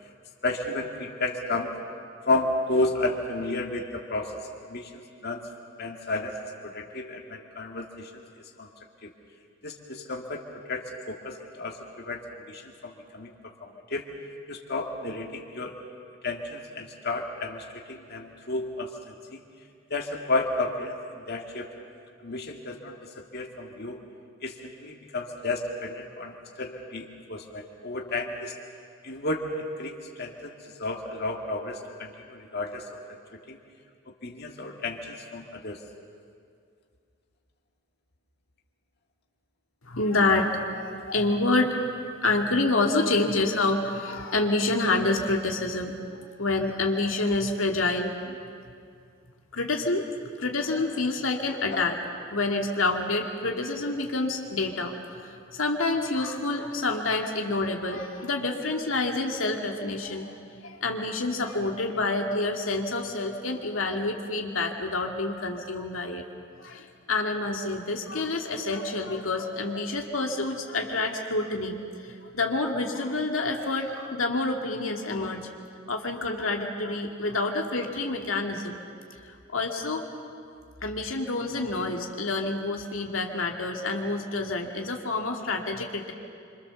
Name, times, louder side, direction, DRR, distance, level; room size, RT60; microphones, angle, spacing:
voice 1, 0.4-1.8 2.3-5.4 5.8-6.4 6.6-8.7 9.0-9.1 9.6-10.4 10.7-13.3 13.6-14.0 14.5-15.7 16.2-19.4 19.9-21.7 22.2-24.0 24.4-28.6 29.0-32.8 33.5-33.6 34.2-35.8, left 2 dB, 55° left, 1 dB, 2.1 m, -32 dB
voice 2, 39.9-41.7 42.2-48.4 49.5-50.1 50.4-52.0 52.3-60.3 60.6-66.2 66.6-71.8 72.0-75.4 75.9-78.8 79.2-80.0 80.8-86.1, left 2 dB, 85° left, 2 dB, 2.3 m, -28 dB
27.0 x 26.0 x 7.0 m, 2.3 s
head